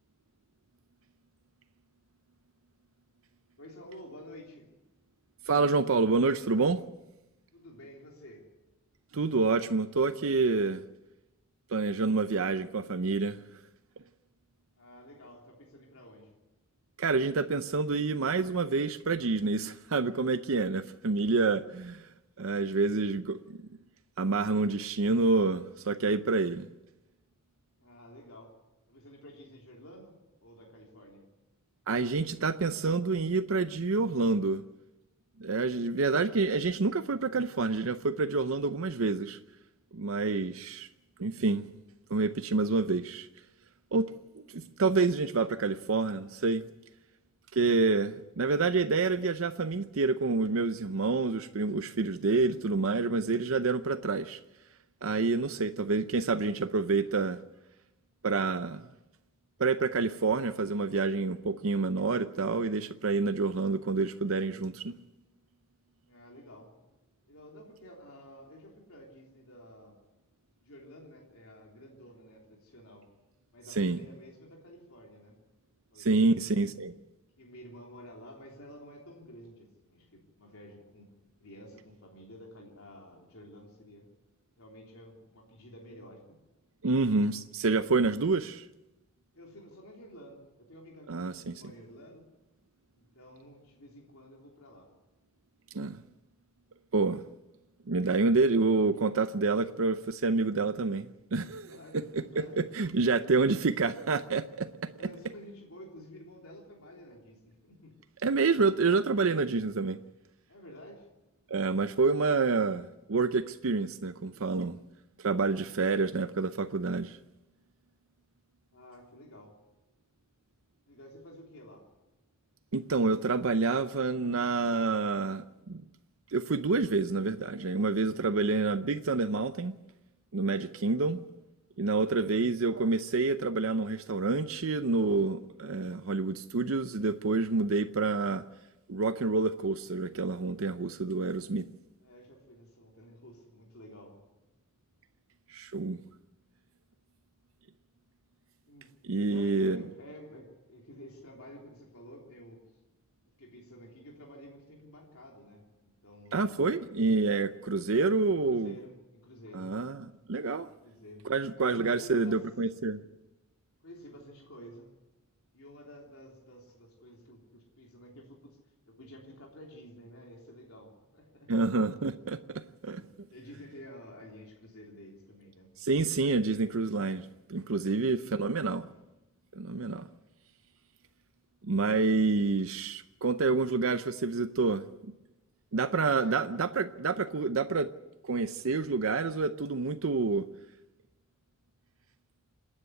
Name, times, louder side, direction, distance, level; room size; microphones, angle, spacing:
voice 1, 3.6-4.7 7.5-8.5 14.8-16.3 27.8-28.6 28.9-31.2 66.0-66.8 67.3-70.0 70.6-73.1 73.5-75.4 75.9-76.4 77.4-81.1 81.4-84.1 84.6-86.4 89.3-92.2 93.0-94.9 101.7-102.6 103.4-103.6 105.0-108.0 110.5-111.1 118.7-119.6 120.9-121.9 142.0-144.2 148.6-148.9 149.2-152.6 153.4-156.9 158.4-159.8 160.6-162.5 163.8-164.9 165.5-168.6 168.8-171.5 172.9-175.7 177.9-178.2 186.2-186.5, equal, 80° left, 3.4 m, -51 dB
voice 2, 5.5-6.8 9.1-10.8 11.7-13.4 17.0-22.1 22.4-23.7 24.2-26.7 31.9-34.6 35.4-39.4 39.9-40.9 41.2-41.7 42.1-43.3 43.9-46.6 47.5-54.4 55.0-57.4 58.2-58.9 59.6-65.0 73.8-74.0 76.0-76.9 86.8-88.7 91.1-91.6 95.7-96.0 96.9-97.2 97.9-101.7 101.9-102.0 102.4-104.9 108.2-110.0 111.5-114.8 115.2-117.2 122.7-125.8 126.3-129.7 130.3-131.2 131.8-138.4 138.9-141.6 145.5-146.0 149.0-149.8 156.3-158.7 159.5-160.0 160.3-160.7 161.3-163.0 171.5-173.0 175.8-178.9 179.5-180.1 181.6-184.9 185.7-187.9 188.2-190.5, right 3 dB, 70° right, 0.7 m, -28 dB
27.5 x 9.8 x 9.7 m
head